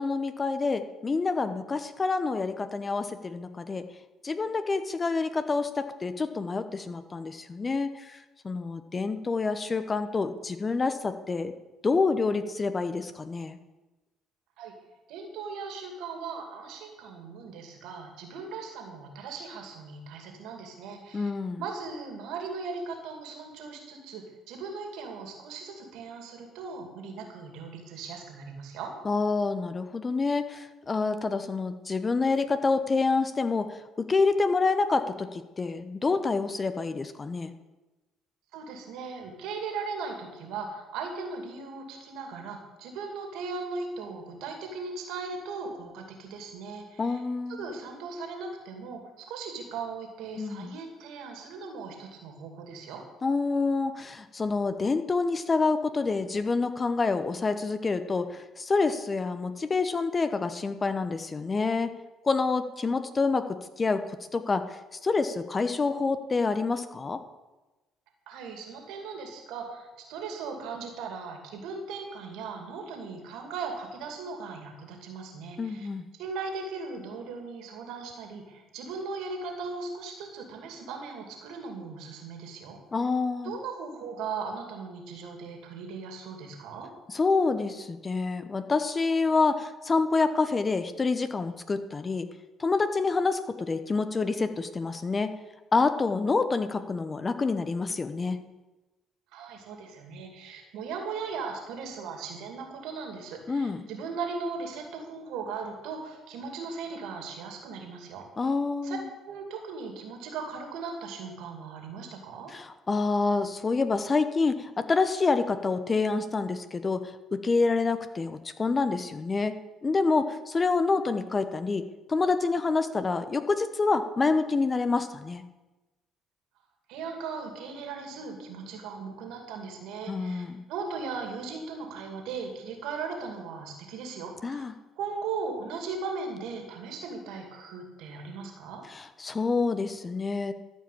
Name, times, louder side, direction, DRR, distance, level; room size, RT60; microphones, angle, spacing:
voice 1, 0.0-3.9 4.2-8.2 8.4-11.5 11.8-13.6 21.1-21.6 29.0-37.5 47.0-47.6 50.4-50.8 53.2-61.9 62.2-64.7 65.0-67.2 75.6-76.0 82.9-83.5 87.1-92.3 92.6-95.4 95.7-98.4 103.5-103.9 108.4-109.1 112.5-125.4 130.1-130.6 134.4-134.7 138.9-140.5, left 4 dB, 30° left, 10 dB, 1.0 m, -27 dB
voice 2, 15.1-21.3 21.6-28.9 38.5-47.2 47.5-53.0 68.3-75.9 76.2-82.8 83.4-86.9 99.3-108.2 108.8-109.0 109.2-112.5 126.9-134.6 135.0-138.8, right 4 dB, 75° right, 3 dB, 2.4 m, -38 dB
14.0 x 5.2 x 8.4 m, 1.1 s
hypercardioid pair, 60°, 0 cm